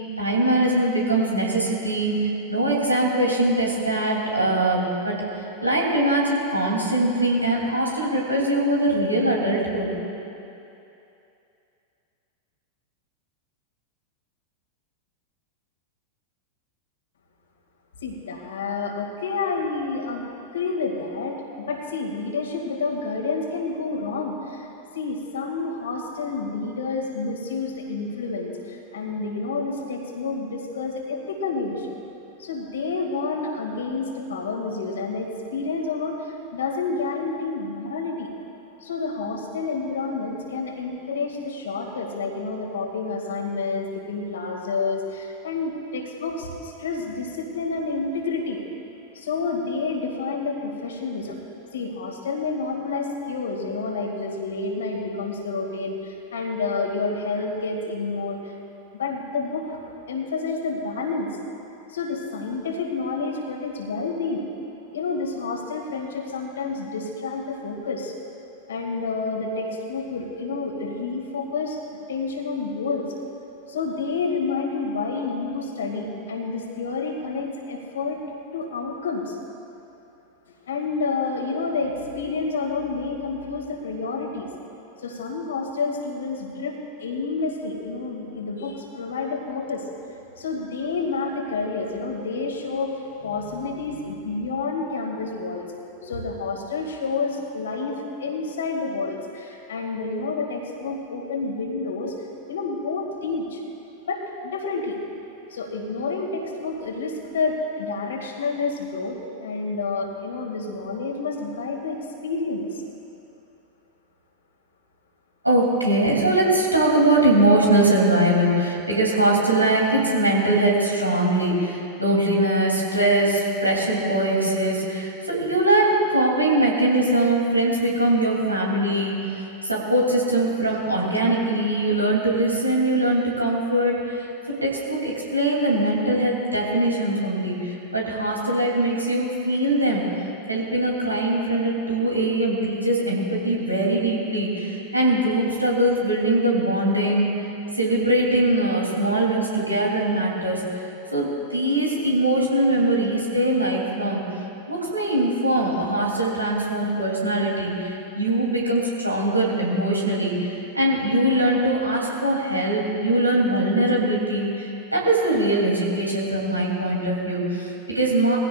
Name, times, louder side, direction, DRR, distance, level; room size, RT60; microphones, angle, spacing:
voice 1, 0.2-5.2 5.6-9.9 115.4-134.3 134.6-140.0 140.5-147.3 147.7-150.8 151.1-154.2 154.7-168.4, right 1 dB, 85° right, -3 dB, 3.0 m, -22 dB
voice 2, 18.0-20.2 20.5-24.7 24.9-31.9 32.4-38.3 38.8-48.6 49.1-51.4 51.7-58.5 59.0-61.3 61.9-64.4 64.9-68.2 68.7-71.8 72.1-73.1 73.7-78.2 78.5-79.4 80.7-84.5 85.0-89.8 90.4-95.7 95.9-102.1 102.5-103.6 104.1-105.0 105.5-112.8, left 4 dB, 65° left, 1 dB, 2.2 m, -29 dB
21.5 x 16.0 x 2.5 m, 2.8 s
figure-of-eight pair, 90°, 0 cm